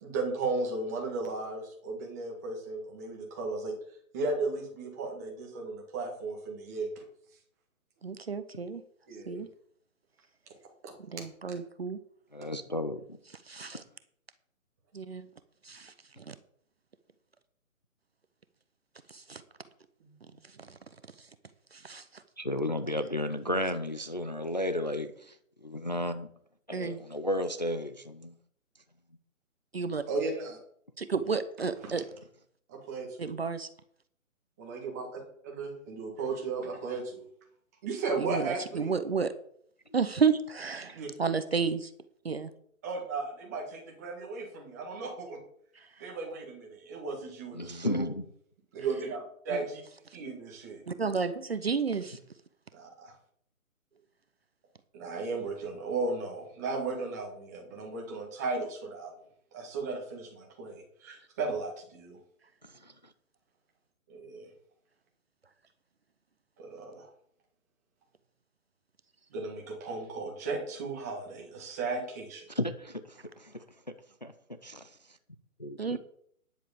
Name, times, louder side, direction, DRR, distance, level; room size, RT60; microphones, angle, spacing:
voice 1, 0.0-3.7 4.1-7.0 9.1-9.4 10.8-10.9 20.0-20.1 30.1-30.6 31.9-32.0 32.7-33.2 34.6-37.2 37.8-38.9 40.8-41.1 42.8-45.4 46.0-48.1 48.7-49.8 50.1-50.8 52.7-53.1 54.9-59.1 59.5-62.2 64.1-64.5 66.6-67.1 69.3-72.5, right 3 dB, 10° right, 0 dB, 1.8 m, -35 dB
voice 2, 8.0-8.8 9.3-9.5 11.1-12.0 13.5-13.8 14.9-15.2 15.6-16.3 19.1-19.4 21.7-22.0 26.7-27.0 29.7-30.0 31.0-32.0 33.2-33.7 38.2-39.3 39.9-41.9 42.2-42.5 49.5-49.6 50.9-52.2 75.8-76.0, right 5 dB, 45° right, 12 dB, 0.9 m, -31 dB
voice 3, 12.3-13.0 22.4-25.4 25.6-26.3 26.7-28.3 47.5-48.2 62.6-62.9 72.6-73.6 74.2-74.3 74.6-74.9 75.6-76.0, left 1 dB, 30° left, 9 dB, 0.5 m, -33 dB
10.0 x 8.2 x 6.9 m, 0.65 s
hypercardioid pair, 175°, 42 cm